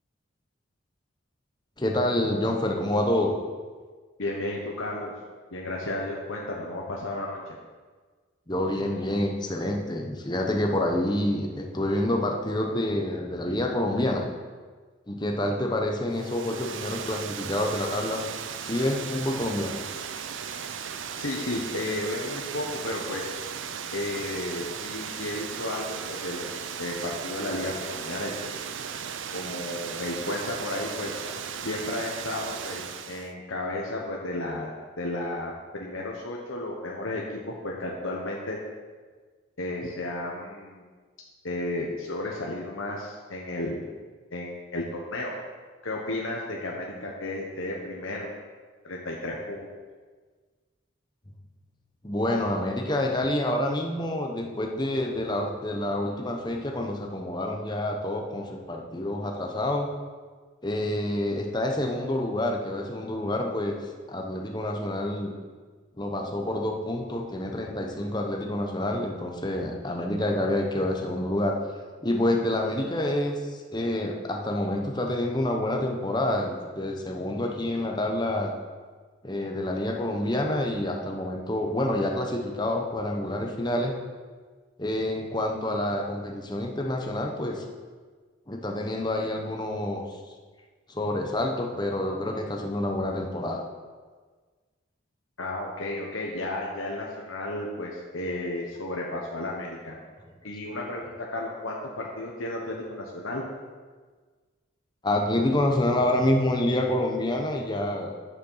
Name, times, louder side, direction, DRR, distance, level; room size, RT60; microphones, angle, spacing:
voice 1, 1.8-3.3 8.5-14.3 15.1-18.3 18.7-19.8 52.0-59.9 60.6-63.7 64.1-65.3 66.0-71.6 72.0-78.5 79.2-84.0 84.8-87.6 88.5-90.0 90.9-93.6 105.0-108.1, left 1 dB, 20° left, 1 dB, 1.0 m, -27 dB
voice 2, 4.2-5.1 5.5-7.6 21.2-23.3 23.9-26.5 26.8-28.5 29.3-31.3 31.6-38.6 39.6-40.8 41.4-43.8 44.3-44.8 45.1-45.3 45.8-48.3 48.8-49.7 95.4-100.0 100.4-103.5, left 2 dB, 75° left, -2 dB, 1.2 m, -33 dB
Water, 16.1-33.3, right 7 dB, 65° right, 0.5 m, -36 dB
9.6 x 7.0 x 5.7 m, 1.5 s
head